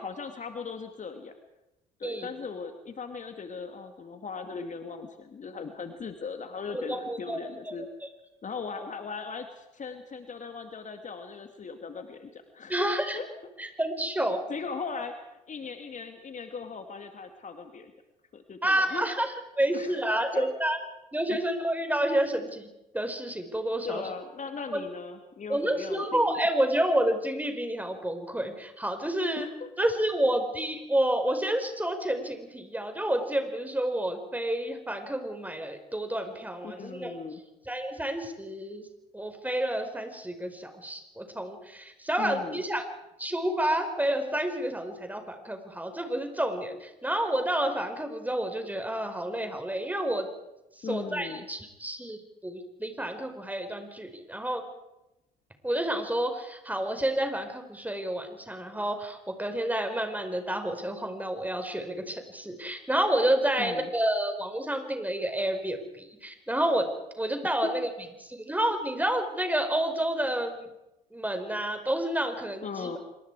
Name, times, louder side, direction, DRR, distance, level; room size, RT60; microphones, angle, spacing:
voice 1, 0.0-1.3 2.0-7.9 8.4-12.9 13.1-13.3 14.5-17.9 18.3-19.1 19.7-20.5 21.3-21.4 23.8-26.4 29.4-29.9 36.6-37.4 42.2-42.6 50.8-51.5 63.6-63.9 67.6-67.7 72.6-73.0, left 5 dB, 35° left, 6 dB, 2.4 m, -38 dB
voice 2, 6.7-7.4 7.6-7.9 12.7-13.2 13.6-14.4 18.6-20.8 21.1-24.0 24.7-24.8 25.5-29.5 29.8-37.1 37.7-38.9 39.1-42.8 43.2-50.3 50.7-54.6 55.6-66.9 67.2-67.9 68.2-70.7 71.1-73.0, right 1 dB, 5° right, 6 dB, 5.0 m, -29 dB
26.0 x 24.0 x 4.9 m, 0.92 s
figure-of-eight pair, 55°, 21 cm